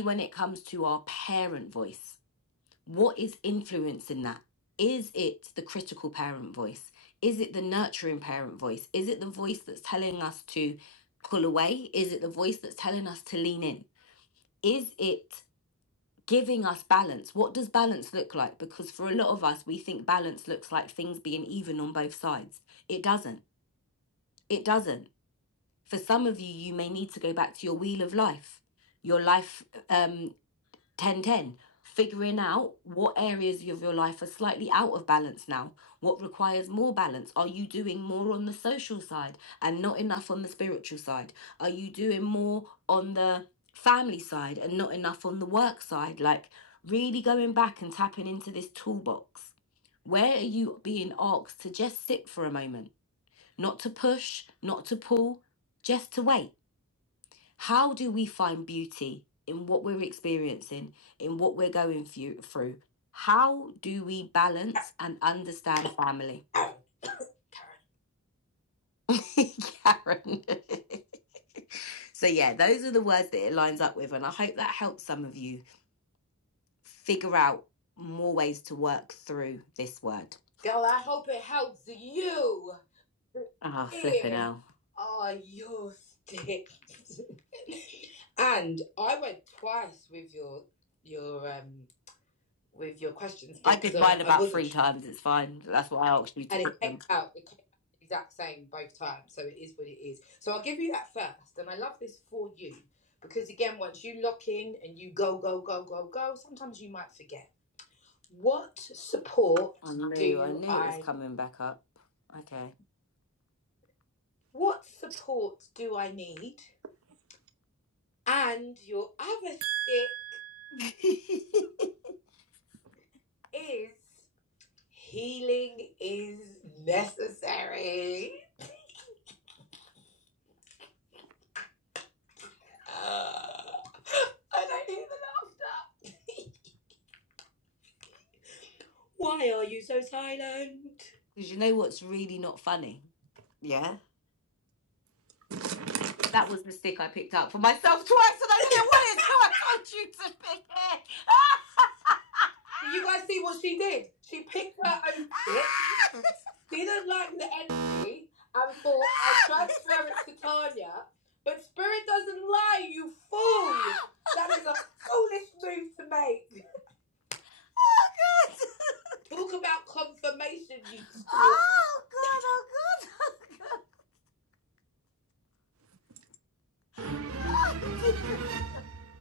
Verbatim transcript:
when it comes to our parent voice, what is influencing that? Is it the critical parent voice? Is it the nurturing parent voice? Is it the voice that's telling us to pull away? Is it the voice that's telling us to lean in? Is it giving us balance? What does balance look like? Because for a lot of us, we think balance looks like things being even on both sides. It doesn't. It doesn't. For some of you, you may need to go back to your wheel of life, your life um, ten ten, figuring out what areas of your life are slightly out of balance now. What requires more balance? Are you doing more on the social side and not enough on the spiritual side? Are you doing more on the family side and not enough on the work side? Like really going back and tapping into this toolbox. Where are you being asked to just sit for a moment? Not to push, not to pull, just to wait. How do we find beauty in what we're experiencing, in what we're going through? How do we balance and understand family? Karen. Karen. So yeah, those are the words that it lines up with, and I hope that helps some of you figure out more ways to work through this word. Girl, I hope it helps you. Ah, oh, flipping out. Oh, you're stick. And I went twice with your your um with your questions. I did mine about three times. It's fine. That's what I asked you to. And it came out the exact same both times, so it is what it is. So I'll give you that first, and I love this for you because again, once you lock in and you go go go go go, sometimes you might forget. What support I knew, do I knew I... it was coming back up. Okay. What support do I need? And your other stick is healing is necessary. uh, I don't hear the laughter. Why are you so silent? Because you know what's really not funny? Yeah? That was the stick I picked up for myself twice and I didn't want it, so I told you to pick it. You guys see what she did? She picked her own stick, didn't like the energy, and thought I'd transfer it to Tanya. But Spirit doesn't lie, you fool! That is a foolish move to make. Oh, God. Talk about confirmation, you fool. Oh, God, oh, God, oh, God.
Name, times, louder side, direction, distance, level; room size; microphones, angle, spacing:
voice 1, 0.0-2.0 2.9-4.4 4.8-6.8 7.2-10.9 11.2-13.8 14.6-15.2 16.3-22.5 22.9-23.4 24.5-25.0 25.9-28.4 29.0-30.3 31.0-31.6 32.0-35.7 36.0-43.4 43.8-49.2 50.1-52.9 53.6-55.4 55.8-56.5 57.6-59.2 59.5-60.9 61.2-62.8 63.1-66.4 69.1-71.0 71.7-75.6 77.1-77.6 78.0-80.3 83.6-84.5 93.6-96.5 96.8-97.0 109.9-111.7 112.3-112.7 120.7-122.1 141.4-143.0 143.6-144.0 146.3-153.1 155.3-156.4 159.0-160.2 163.4-164.6 167.8-169.2 171.3-173.3 173.6-173.8 177.0-178.8, left 4 dB, 75° left, 1.2 m, -28 dB
voice 2, 66.5-67.3 67.5-67.8 80.6-82.8 83.3-83.5 83.9-84.5 85.0-86.0 86.3-87.3 87.5-89.4 89.6-90.6 91.0-91.8 92.7-94.6 96.5-96.7 97.1-97.5 98.1-100.1 100.4-102.8 103.2-107.4 108.3-109.7 110.1-111.0 114.5-116.7 118.3-119.6 119.9-120.1 123.5-123.9 125.0-129.1 129.7-129.9 131.1-131.2 131.5-131.7 131.9-132.0 132.4-136.4 138.4-138.7 139.2-141.1 148.7-149.8 152.8-155.7 156.7-158.2 158.5-160.1 160.4-161.0 161.5-163.9 164.4-164.7 165.1-166.8 169.3-171.5 172.2-172.4, left 2 dB, 35° left, 3.7 m, -32 dB
voice 3, 119.6-120.8 145.5-146.4 157.7-158.0 177.0-179.0, right 5 dB, 80° right, 0.9 m, -34 dB
8.4 x 5.9 x 6.9 m
head